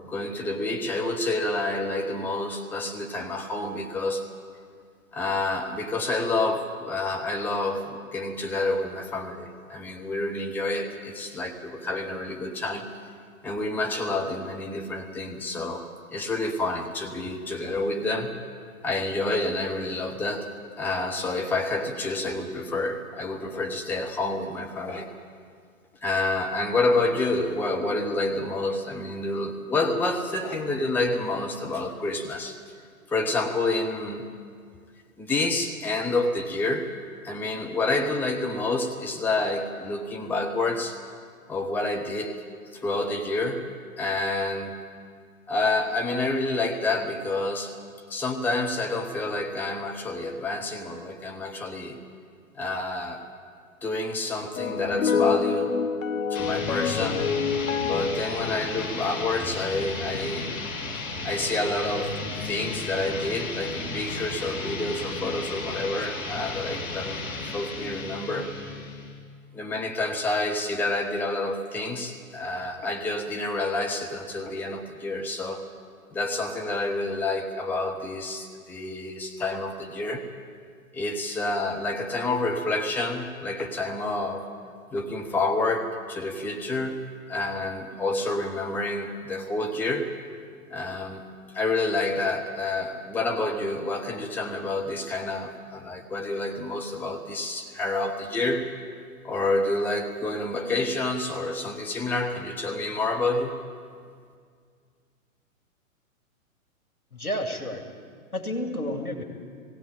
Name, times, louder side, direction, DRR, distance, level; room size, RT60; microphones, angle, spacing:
voice 1, 0.0-4.2 5.1-12.9 13.4-18.3 18.8-20.5 20.8-25.1 26.0-32.6 33.1-34.3 35.2-36.9 37.2-41.0 41.5-42.3 42.7-43.7 44.0-44.8 45.5-47.7 48.1-52.0 52.5-53.2 53.8-55.8 56.3-57.3 57.8-60.5 61.2-68.5 69.5-75.6 76.1-80.3 80.9-84.4 84.9-90.1 90.7-91.2 91.5-98.7 99.2-103.5, left 2 dB, 5° left, 3 dB, 0.9 m, -28 dB
sound 1, 54.5-59.5, left 6 dB, 65° left, 1.0 m, -27 dB
sound 2, 56.3-69.2, left 3 dB, 40° left, 5.4 m, -34 dB
voice 2, 107.1-107.8 108.3-109.2, equal, 85° left, 3 dB, 2.7 m, -30 dB
18.0 x 17.0 x 8.8 m, 2.1 s
figure-of-eight pair, 120°, 42 cm